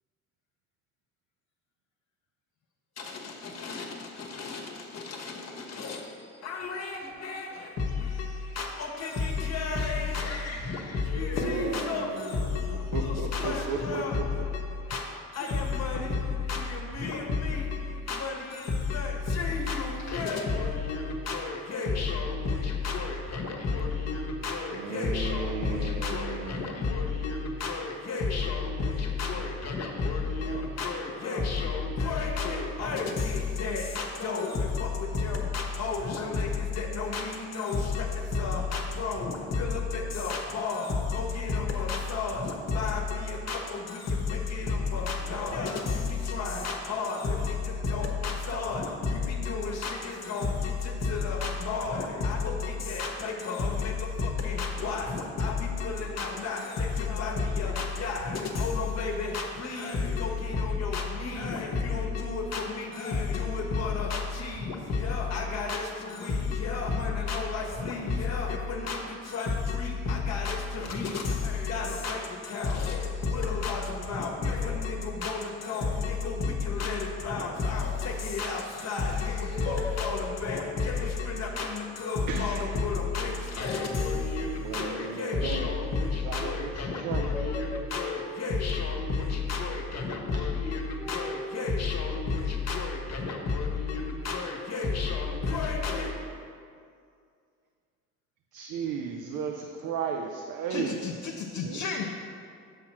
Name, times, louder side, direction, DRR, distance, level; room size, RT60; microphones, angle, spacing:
voice 1, 3.0-96.2, left 4 dB, 60° left, 1 dB, 1.3 m, -31 dB
voice 2, 11.4-14.2 24.7-26.8 82.3-82.8 84.6-85.7 86.2-86.7 87.0-87.3 98.5-101.0 101.6-101.8, right 5 dB, 90° right, 2 dB, 0.6 m, -34 dB
voice 3, 13.4-14.1 15.9-16.1 20.1-20.2 29.4-30.0 30.5-30.6 49.2-49.3 100.7-102.0, left 5 dB, 75° left, -1 dB, 0.7 m, -36 dB
sound 1, 79.5-81.3 82.6-83.3 83.6-84.5 84.9-86.1 87.1-88.9 90.0-91.7, left 2 dB, 10° left, 0.6 m, -40 dB
7.7 x 6.0 x 4.3 m, 2.3 s
cardioid pair, 90°, 30 cm